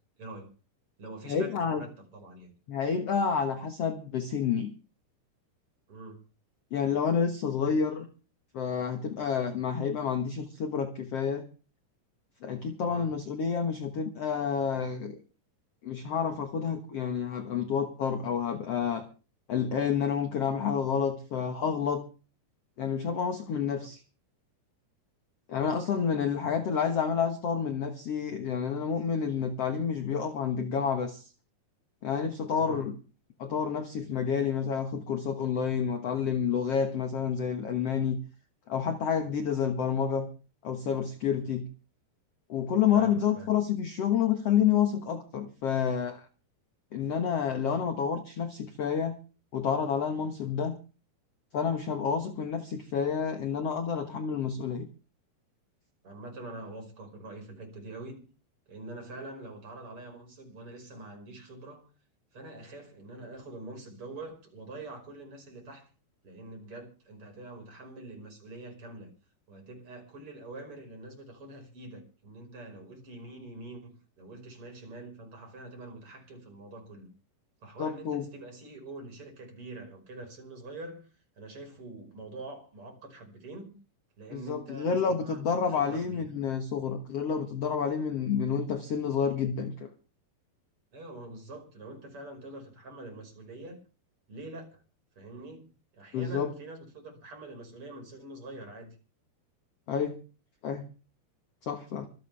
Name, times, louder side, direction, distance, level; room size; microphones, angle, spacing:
voice 1, 0.2-0.5 1.0-2.5 5.9-6.2 12.9-13.1 23.8-23.9 26.4-26.6 32.6-32.9 42.9-43.5 56.0-58.2 58.7-61.9 62.3-65.9 66.2-69.1 69.5-77.1 77.6-83.7 84.2-86.3 90.9-93.8 94.3-94.8 95.2-99.0, right 2 dB, 35° right, 5.9 m, -45 dB
voice 2, 1.3-1.8 2.7-4.7 6.7-8.1 8.5-11.5 12.4-15.2 15.8-19.0 19.5-22.0 22.8-24.0 25.5-31.3 32.0-33.0 33.4-38.2 38.7-40.3 40.6-41.7 42.5-46.2 46.9-49.2 49.5-50.8 51.5-54.9 77.8-78.2 84.3-89.9 96.1-96.5 99.9-100.2 100.6-100.8 101.6-102.1, left 7 dB, 55° left, 1.8 m, -29 dB
26.0 x 11.0 x 3.4 m
omnidirectional pair, 4.5 m